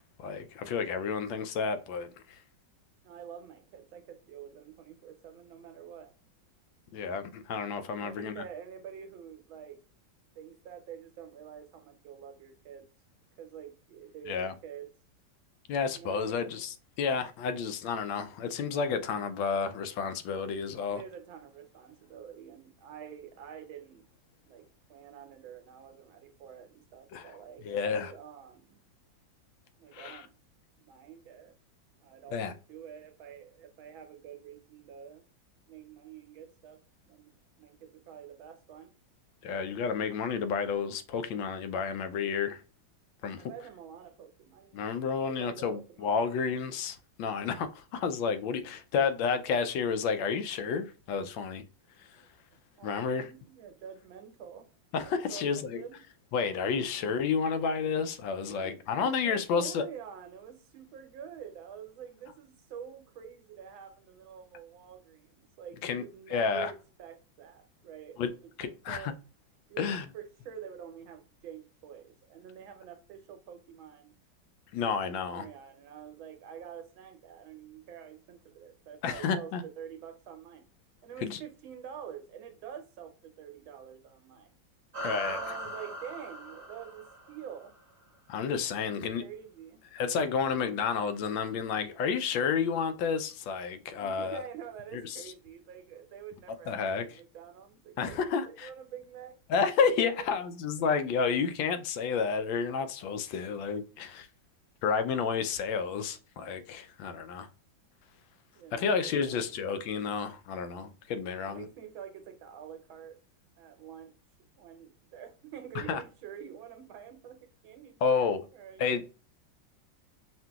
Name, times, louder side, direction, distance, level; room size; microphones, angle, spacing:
voice 1, 0.2-2.4 6.9-8.4 14.3-14.5 15.7-21.0 27.1-27.3 27.6-28.1 29.9-30.3 32.3-32.5 39.4-42.6 43.2-43.5 44.7-51.6 52.0-52.1 52.8-53.3 54.9-55.8 56.3-59.9 65.8-66.0 66.3-66.7 68.2-68.3 68.6-69.1 69.8-70.1 74.7-75.5 79.0-79.6 81.2-81.4 85.0-85.6 88.3-89.2 89.9-94.4 94.9-95.2 96.7-97.2 98.0-98.7 99.5-104.3 104.8-107.5 108.7-111.6 115.7-116.0 118.0-118.4 118.8-119.0, left 6 dB, 80° left, 1.3 m, -31 dB
voice 2, 3.0-6.1 8.0-9.8 10.3-12.9 13.4-14.9 15.9-16.5 20.9-24.0 24.5-28.8 29.8-30.3 30.8-31.6 32.0-35.2 35.7-36.8 37.1-38.9 43.4-46.6 52.2-52.3 52.8-54.7 55.0-56.0 56.5-56.8 58.4-68.2 68.6-69.2 69.7-74.2 75.0-80.6 81.0-84.5 85.2-87.7 88.8-89.8 94.0-99.4 100.0-100.1 100.8-101.0 108.5-109.4 111.4-113.2 113.6-114.1 114.6-119.0, right 8 dB, 90° right, 1.6 m, -47 dB
sound 1, 84.9-87.7, right 1 dB, 40° right, 1.3 m, -39 dB
5.6 x 2.6 x 2.3 m
omnidirectional pair, 2.1 m